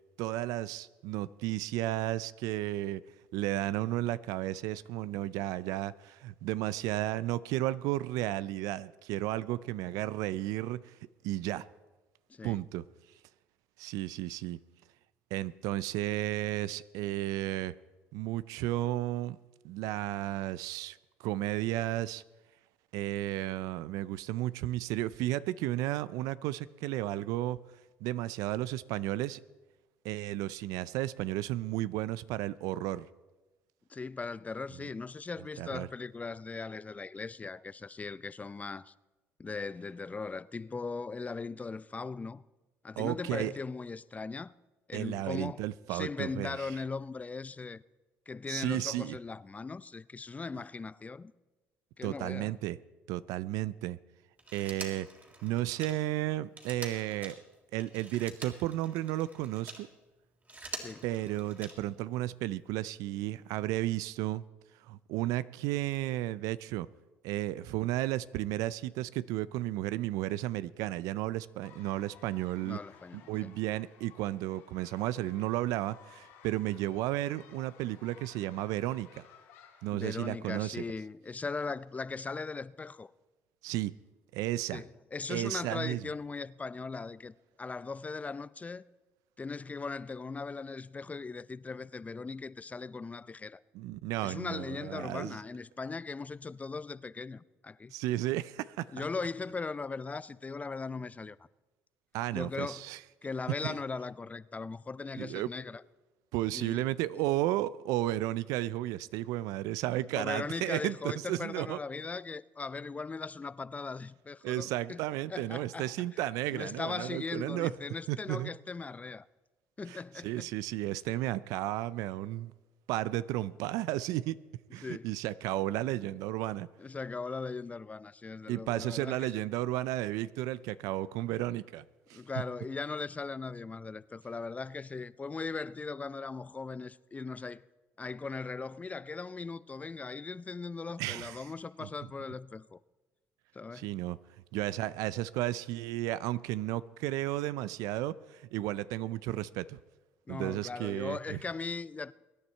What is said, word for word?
todas las noticias que le dan a uno en la cabeza es como, no, ya, ya, demasiada, no quiero algo realidad, quiero algo que me haga reír y ya, Sí. punto. Sí, sí, sí. Entonces, eh, mucho las comedias, eh, me gusta mucho Misterio. Fíjate que una, una cosa que le valgo demasiado a los españoles, eh, los cineastas españoles son muy buenos para el horror, Sí, para el terror sí. No sé si has el visto las terror. películas de Alex de la Iglesia, que es así el que son más de, de terror, tipo El laberinto del fauno. ¿A ti no te Ok, pareció muy extraña el el laberinto del cómo se fauno. ve. inventaron el hombre ese que tiene Sí, los ojos en sí. las manos? Es que eso es una imaginación que no veas. Totalmente, totalmente. Eh, no sé, eh, el, el director por nombre no lo conozco, Sí. pero de pronto algunas películas sí habré visto. Una que, de hecho, eh, fue una de las primeras citas que tuve con mi mujer y mi mujer es americana. Ella no habla, espa- no habla No español habla español, muy sí. bien y cuando comenzamos a salir no lo hablaba, pero me llevó a ver una película que se llama Verónica. No sé si la Verónica, conoces. sí. Esa era la, la que sale del espejo. Sí, esa, Sí. Eso es una esa misma. tradición muy española, de que a las doce de la noche tienes que ponerte con una vela en el espejo y decir tres veces Verónica y te sale con una tijera. No, Es una no, leyenda as- urbana en España que hemos hecho todos de pequeño, aquí. sí, sí. Yo lo hice, pero la verdad, si te digo la verdad, no me salió nada. Ah, Yo no, creo pues que la vela no era la correcta, a lo mejor tenía que ser eh, negra. Y, posiblemente. O, o Verónica dijo, uy, este hijo de madre sabe o Verónica karate, dijo, hoy te entonces perdono la no. vida, que, a ver, igual me das una patada al espejo, ¿no? Exactamente, ¿no? Esta es cinta Me negra, ¿no? estaba No, no, con siguiendo, no. dice, en este no, que este me arrea. Sí, sí, sí, este me acaba, me da un par de trompadas y, y Sí, se acabó la leyenda urbana. se acabó la leyenda urbana, sí, desde Y luego. La pasa a ser verdad la que sí. leyenda urbana de Víctor el que acabó con Verónica. Claro, y ya no le sale a nadie más del espejo. La verdad es que sí. Fue muy divertido cuando éramos jóvenes irnos ahí, ahí con el reloj. Mira, queda un minuto, venga, ir encendiendo las velas, vamos a pasar por el espejo. ¿Sabes? Sí, no. Yo a, esa- a esas cosas sí, aunque no creo demasiado, igual le tengo mucho respeto. No, Entonces es claro, yo, es que que... a mí, ya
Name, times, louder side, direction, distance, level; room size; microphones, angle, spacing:
voice 1, 0.2-3.0 3.3-10.9 11.2-11.7 12.4-12.8 13.8-14.6 15.3-17.7 18.1-19.4 19.6-22.2 22.9-27.6 28.0-29.4 30.0-33.1 34.8-34.9 35.6-35.9 43.0-43.5 44.9-46.7 48.5-49.2 52.0-52.8 53.1-54.0 54.5-55.1 55.4-57.4 57.7-59.9 61.0-64.4 64.9-66.9 67.2-72.8 73.3-79.3 79.8-80.8 83.6-83.9 84.3-84.8 85.3-86.0 93.7-95.4 97.9-99.1 102.1-103.0 103.6-103.8 105.2-105.5 106.3-111.8 114.4-117.7 118.1-118.5 119.9-120.0 120.2-122.5 122.9-124.4 124.7-126.7 128.5-131.8 132.1-132.2 141.0-141.4 141.8-141.9 143.7-144.2 144.5-149.8 150.3-151.4, right 15 dB, 80° right, 0.4 m, -33 dB
voice 2, 12.3-12.6 33.9-38.9 39.4-42.4 42.8-44.5 44.9-47.8 48.3-51.3 52.0-52.5 60.8-61.0 72.6-73.5 79.9-83.1 84.7-88.8 89.4-93.6 94.2-97.9 98.9-101.4 102.3-102.9 103.2-105.8 106.5-106.8 107.2-107.3 110.1-115.0 115.3-116.1 116.5-119.3 119.8-120.5 124.8-125.1 126.8-129.3 132.1-137.6 138.0-142.8 143.5-143.9 150.3-152.1, left 4 dB, 25° left, 0.5 m, -39 dB
Telephone, 54.4-59.9 60.3-62.0 63.3-63.4, right 2 dB, 30° right, 3.5 m, -46 dB
sound 1, 71.6-79.9, left 8 dB, 85° left, 1.8 m, -58 dB
23.0 x 9.9 x 4.4 m
supercardioid pair, 65°, 6 cm